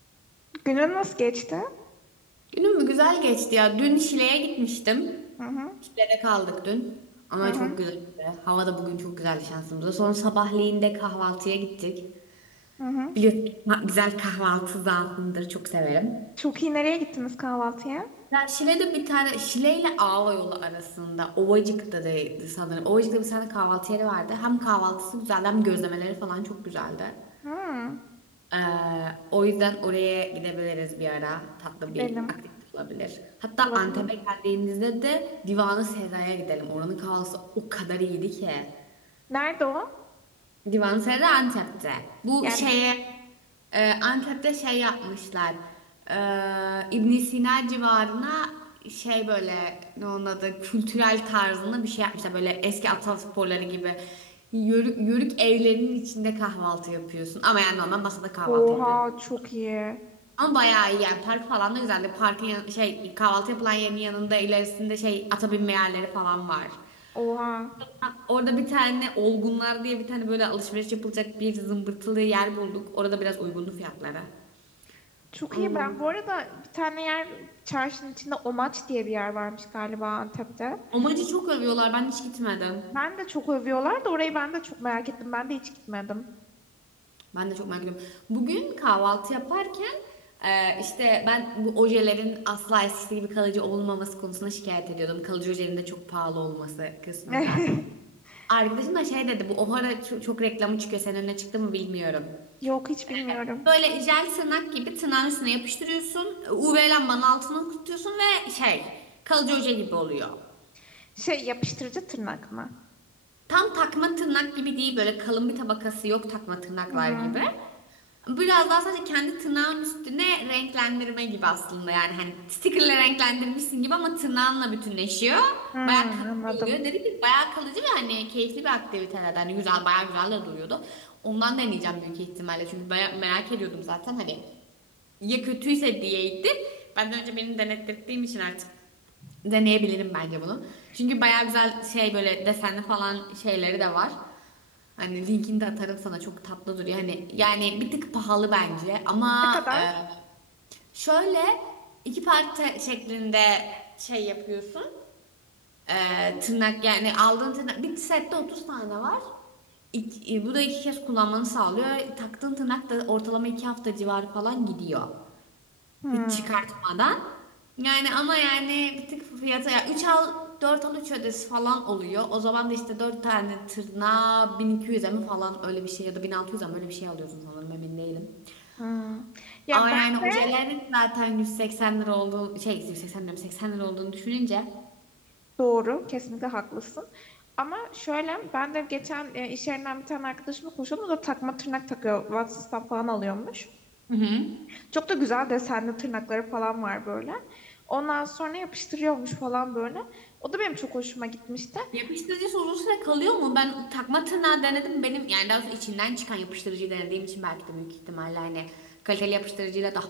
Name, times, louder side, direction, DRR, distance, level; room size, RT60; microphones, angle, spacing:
voice 1, 0.6-1.7 5.4-5.7 7.4-7.8 12.8-13.1 16.4-18.1 27.4-28.0 32.0-32.3 33.6-34.0 39.3-39.9 42.4-42.7 58.5-60.0 67.1-67.7 75.3-80.8 82.9-85.6 85.9-86.3 97.2-97.8 98.3-98.5 102.6-103.6 110.8-112.7 116.9-117.5 125.7-126.8 140.9-141.0 149.5-149.9 156.3-156.4 166.0-166.5 178.8-180.5 185.6-193.7 194.7-202.1, left 1 dB, 5° left, 9 dB, 0.9 m, -29 dB
voice 2, 2.5-5.1 6.0-6.9 7.3-12.0 13.2-13.3 13.7-16.1 18.3-27.1 28.5-32.1 32.7-38.7 40.7-43.0 43.7-45.6 46.1-48.5 48.8-58.9 60.4-66.8 68.0-74.3 75.5-75.9 80.9-82.8 87.3-90.0 90.4-97.6 98.5-102.3 103.1-103.4 103.7-108.9 109.3-110.3 113.5-117.5 118.2-125.6 125.9-134.4 135.2-136.6 137.0-138.6 139.4-144.2 145.0-150.0 150.9-151.6 152.1-154.9 155.9-159.3 159.9-165.1 166.1-167.2 167.8-170.3 170.6-178.6 179.7-184.7 194.1-194.5 201.9-210.0, right 4 dB, 55° right, 7 dB, 1.9 m, -26 dB
29.5 x 16.0 x 8.7 m, 0.91 s
head